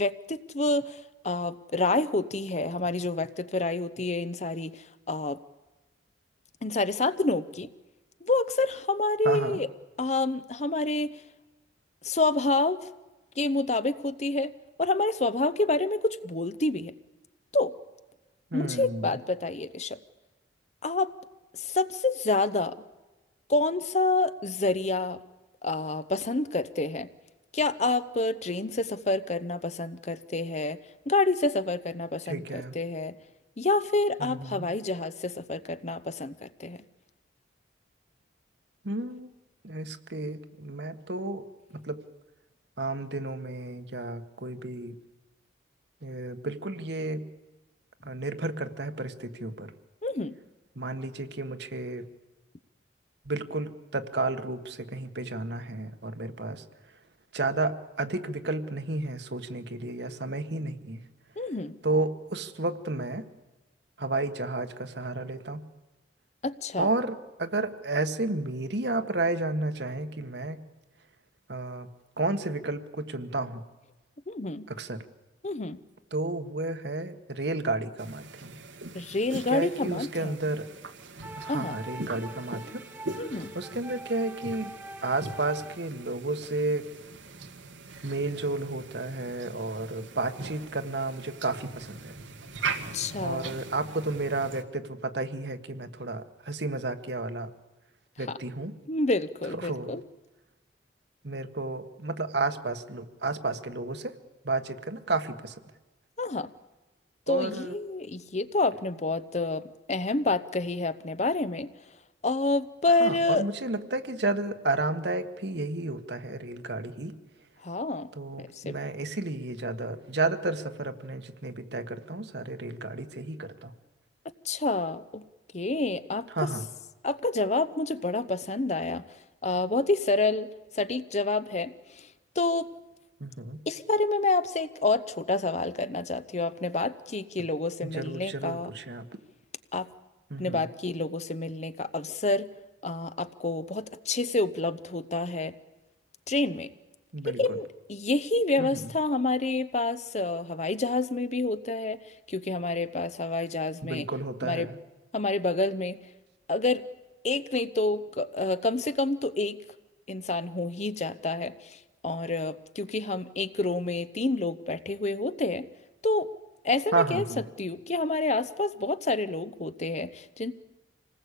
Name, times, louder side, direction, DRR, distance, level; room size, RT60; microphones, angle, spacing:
voice 1, 0.0-5.4 6.6-7.7 8.2-9.7 10.0-11.1 12.0-12.9 13.4-14.5 14.8-16.9 17.5-17.7 18.5-20.0 20.8-21.1 21.6-22.7 23.5-25.2 25.6-27.1 27.5-30.8 31.1-33.1 33.6-36.8 50.0-50.3 61.4-61.8 66.4-66.9 74.3-74.7 75.4-75.8 78.9-80.3 81.5-81.7 83.2-83.5 92.9-93.6 98.9-100.0 106.2-106.5 107.3-111.7 112.2-113.4 117.6-118.1 118.4-118.8 124.4-125.2 125.5-126.3 127.0-129.0 129.4-131.7 132.4-132.7 133.7-138.7 139.7-139.9 140.4-142.5 142.8-145.5 146.3-146.7 147.2-152.0 152.3-154.1 154.4-154.7 155.1-156.0 156.5-156.8 157.2-159.6 160.1-161.8 162.0-165.7 166.0-166.3 166.6-167.2 167.6-170.5, left 2 dB, 35° left, 14 dB, 0.8 m, -28 dB
voice 2, 9.2-9.6 18.5-19.2 32.3-32.7 34.2-34.7 38.8-39.3 39.6-41.4 41.7-42.0 42.8-44.9 46.0-47.2 48.0-49.7 50.7-52.0 53.2-56.6 57.3-61.0 61.8-63.2 64.0-65.6 66.8-70.6 71.5-71.9 72.2-73.6 74.7-75.0 76.1-78.6 79.5-80.7 81.4-82.8 83.2-83.3 83.5-84.7 85.0-86.9 88.0-92.1 93.2-97.5 98.2-98.7 99.5-100.0 101.2-104.1 104.4-105.6 107.3-107.7 113.0-117.1 118.1-123.7 126.3-126.7 133.2-133.6 137.8-139.1 140.3-140.7 147.1-147.6 148.6-148.9 153.8-154.8 166.9-167.4, right 2 dB, 65° right, 9 dB, 1.5 m, -32 dB
sound 1, 78.0-94.6, right 4 dB, 85° right, 2.0 m, -41 dB
sound 2, 81.2-86.0, right 1 dB, 10° right, 0.7 m, -44 dB
26.5 x 19.0 x 8.4 m, 1.2 s
head